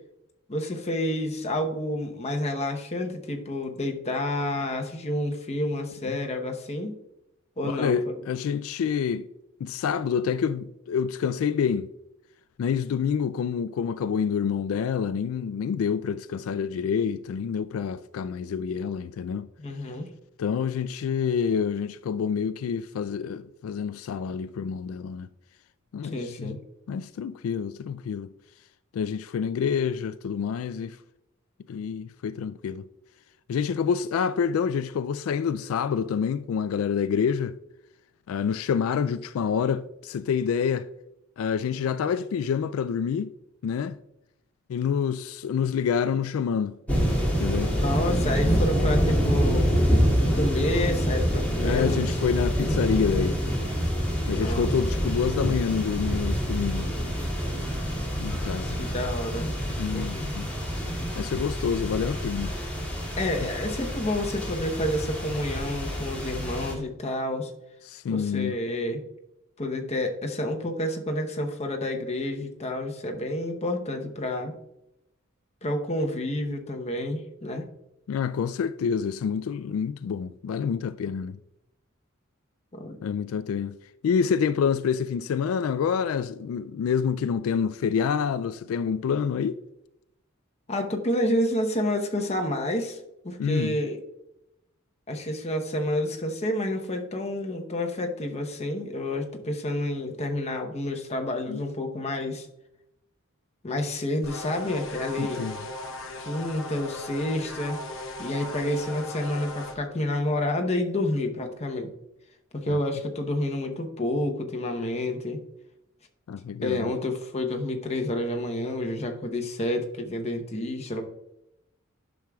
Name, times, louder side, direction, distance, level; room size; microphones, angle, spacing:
voice 1, 0.5-6.9 7.6-8.0 19.6-20.1 26.1-26.6 47.7-49.8 50.3-52.0 54.3-54.7 58.8-59.5 59.9-60.3 63.2-67.5 68.1-69.0 69.6-74.6 75.6-77.7 82.7-83.0 90.7-93.0 93.2-94.0 95.1-102.5 103.6-105.5 106.2-107.8 108.2-111.9 112.5-115.4 116.6-121.0, left 1 dB, 30° left, 0.9 m, -29 dB
voice 2, 7.6-9.3 9.6-11.9 12.6-19.5 20.4-25.3 25.9-26.6 26.9-28.3 28.9-31.0 31.7-32.8 33.5-37.6 38.3-40.9 41.4-43.3 43.6-44.0 44.7-46.8 47.4-47.7 51.6-53.4 54.3-56.9 58.2-58.8 59.8-60.5 61.2-62.6 63.4-63.5 67.9-68.6 78.1-81.4 83.0-83.8 84.0-89.6 93.4-93.8 101.5-101.6 105.2-105.6 116.3-116.9, left 7 dB, 85° left, 0.3 m, -27 dB
sound 1, 46.9-66.7, equal, 5° left, 2.1 m, -26 dB
sound 2, 104.2-109.8, left 1 dB, 65° left, 0.9 m, -38 dB
10.5 x 6.3 x 2.3 m
head